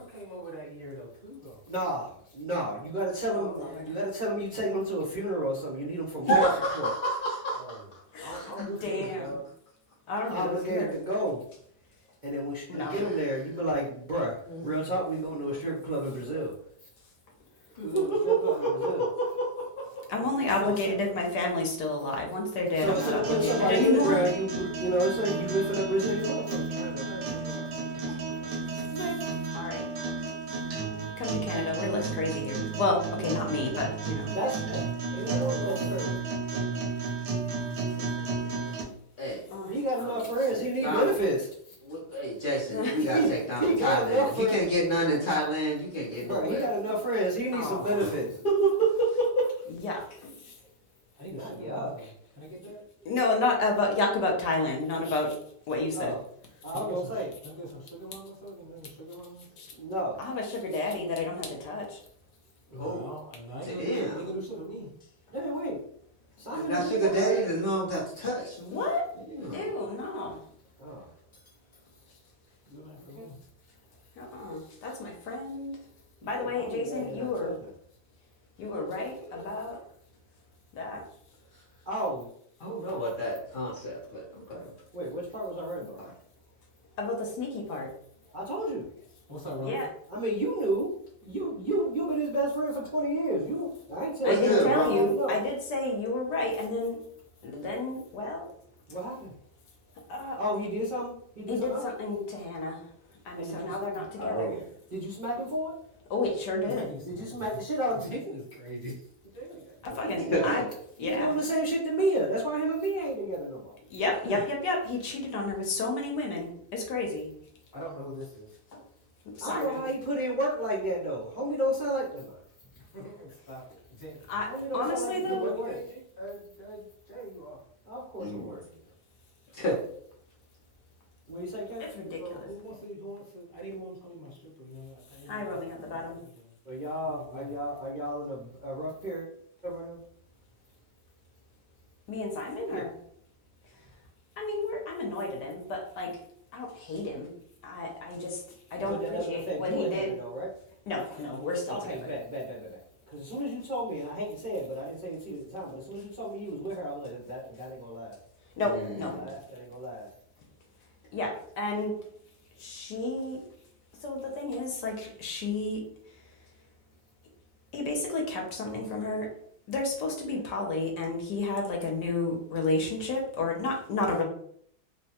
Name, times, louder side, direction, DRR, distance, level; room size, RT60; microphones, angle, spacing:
voice 1, 0.0-1.6 7.5-7.9 8.2-9.5 15.4-16.5 19.8-21.2 25.1-25.5 25.9-29.0 35.2-36.2 36.5-36.9 37.7-38.9 42.9-43.5 47.7-47.9 51.2-52.8 56.7-59.5 62.7-64.9 72.7-73.4 89.3-89.8 106.6-107.5 107.9-109.0 109.3-110.3 117.7-118.6 122.9-124.4 125.2-127.6 132.2-136.5 137.0-137.6 168.6-169.3, right 1 dB, 20° left, -5 dB, 0.6 m, -42 dB
voice 2, 1.7-6.5 6.7-6.9 10.3-11.4 12.2-16.5 17.8-19.0 20.6-20.8 22.7-26.4 28.9-29.2 34.3-34.8 35.1-36.1 39.7-41.5 43.1-43.3 43.6-44.5 46.1-48.3 51.4-52.1 55.9-56.2 56.6-57.3 59.7-60.2 62.7-62.8 65.3-65.8 66.4-67.5 70.8-71.1 73.0-73.2 76.4-77.7 81.9-82.3 84.9-86.0 88.3-88.9 90.1-90.9 91.2-95.3 98.9-99.3 100.4-101.8 103.4-104.0 104.9-105.7 107.2-108.0 110.0-110.6 111.0-113.8 119.4-122.4 124.5-125.8 127.9-128.8 131.3-131.9 136.6-139.3 139.6-140.0 142.7-142.8 148.9-150.5 151.7-152.8 153.1-158.1 159.1-160.1 170.3-170.4, right 1 dB, 60° right, -7 dB, 0.4 m, -31 dB
voice 3, 3.3-4.0 6.3-6.4 8.1-8.3 8.6-9.3 10.1-11.0 12.7-13.0 20.1-24.3 29.5-29.8 31.2-34.3 39.5-39.7 42.7-43.0 47.5-48.0 49.7-50.6 53.0-55.3 55.7-56.1 59.6-59.7 60.2-62.0 68.7-69.1 69.5-70.4 74.2-75.8 76.2-77.6 78.6-79.8 80.7-81.0 87.0-87.9 89.6-89.9 94.2-97.0 97.4-98.5 100.1-100.4 101.5-102.8 103.2-104.5 106.1-106.8 109.8-110.6 111.0-111.3 113.9-117.3 118.7-118.8 119.3-119.8 124.3-125.4 131.8-132.4 135.3-136.2 142.1-142.9 144.4-146.2 146.5-147.3 147.6-148.4 148.7-150.1 150.9-152.1 158.6-159.2 161.1-161.9 162.6-163.5 164.0-165.8 167.7-169.3 169.7-174.2, left 2 dB, 70° left, 1 dB, 1.2 m, -31 dB
voice 4, 6.3-7.8 8.3-8.5 12.7-13.0 14.5-14.8 17.8-18.7 19.0-20.0 28.0-28.2 39.2-39.4 39.9-41.1 41.8-47.0 48.0-48.1 48.4-49.5 62.7-63.0 63.6-64.2 66.5-68.8 69.1-69.7 79.2-79.4 82.6-84.7 85.8-86.1 94.2-95.0 104.2-104.6 110.3-110.6 114.2-114.4 128.2-128.5 129.5-129.8 158.6-159.3, right 1 dB, 85° left, -6 dB, 0.4 m, -29 dB
sound 1, 22.8-38.8, right 4 dB, 80° right, 1.4 m, -33 dB
3.6 x 2.1 x 2.8 m, 0.64 s
omnidirectional pair, 2.0 m